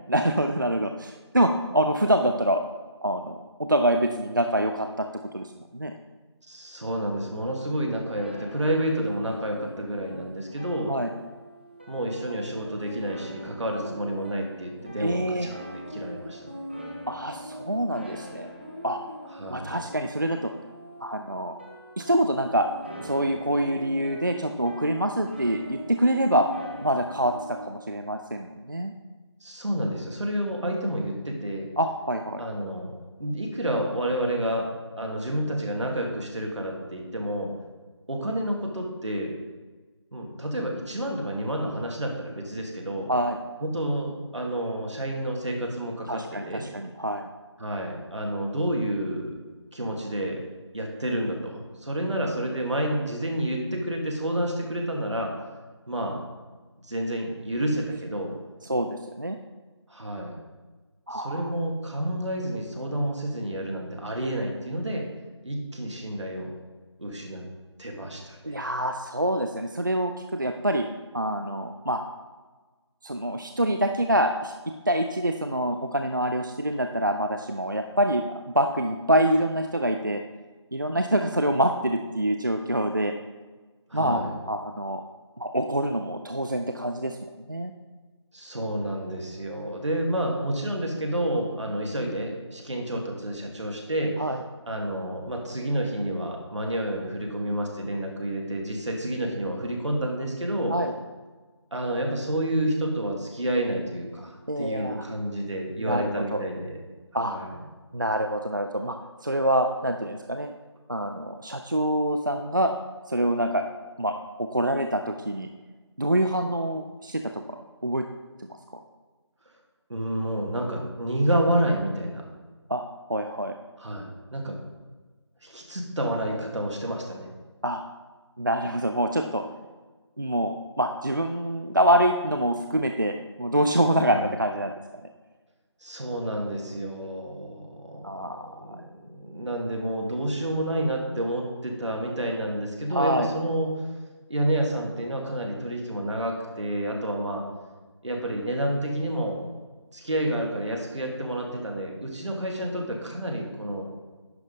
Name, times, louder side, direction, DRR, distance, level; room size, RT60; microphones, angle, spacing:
voice 1, 0.1-2.6 3.0-5.1 5.3-5.9 10.9-11.1 15.0-15.5 17.1-18.5 18.8-19.0 19.5-20.5 21.0-21.5 22.0-22.7 23.0-26.4 26.8-28.9 31.8-32.4 43.1-43.4 46.1-47.3 58.7-59.4 61.1-61.5 68.4-70.9 71.1-72.0 73.0-74.5 74.9-78.3 78.5-80.2 80.7-83.1 83.9-85.0 85.4-87.2 87.5-87.7 94.2-94.4 100.7-100.9 104.5-105.0 105.9-106.4 107.1-107.3 107.9-109.0 109.2-110.5 110.9-112.7 113.1-113.7 114.0-114.1 114.4-115.5 116.0-117.4 117.8-118.0 122.7-123.6 127.6-127.8 128.4-129.4 130.2-134.7 138.0-138.8 142.9-143.3, right 1 dB, 45° right, 5 dB, 0.4 m, -25 dB
voice 2, 6.5-10.9 11.9-16.5 19.4-19.8 29.4-31.7 32.4-32.9 33.2-34.7 35.0-37.5 38.1-39.3 40.1-43.1 43.6-46.6 47.6-49.4 49.7-50.4 50.7-55.3 55.9-56.2 56.8-58.3 59.9-60.3 61.1-65.0 65.4-66.5 67.0-67.4 67.8-68.6 83.9-84.3 88.3-94.1 94.7-100.7 101.7-106.8 107.2-107.6 119.9-122.2 123.8-124.6 125.4-127.3 134.1-134.3 135.8-143.7 144.3-147.4 148.0-149.4 149.9-153.9, right 1 dB, 80° right, 1 dB, 2.0 m, -29 dB
sound 1, 8.1-27.7, equal, 20° right, 0.8 m, -42 dB
10.5 x 5.5 x 3.9 m, 1.3 s
figure-of-eight pair, 180°, 15 cm